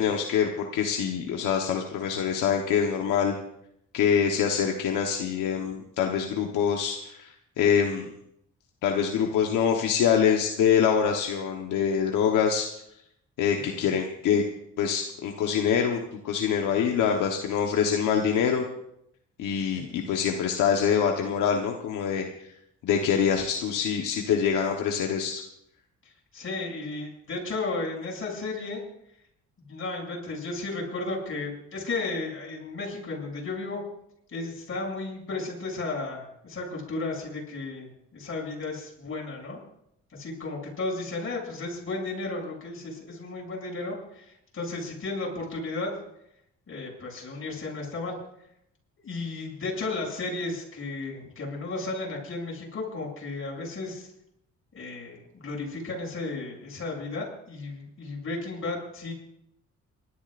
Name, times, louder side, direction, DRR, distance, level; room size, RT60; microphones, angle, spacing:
voice 1, 0.0-3.3 3.9-8.1 8.8-12.7 13.4-14.4 14.8-18.6 19.4-22.2 22.8-25.4, left 7 dB, 85° left, 2 dB, 1.2 m, -25 dB
voice 2, 26.3-28.8 29.7-33.8 34.3-39.6 40.1-45.9 46.7-48.2 49.0-54.1 54.8-59.1, left 3 dB, 45° left, -2 dB, 7.3 m, -34 dB
27.0 x 13.0 x 2.6 m, 0.75 s
cardioid pair, 90°, 30 cm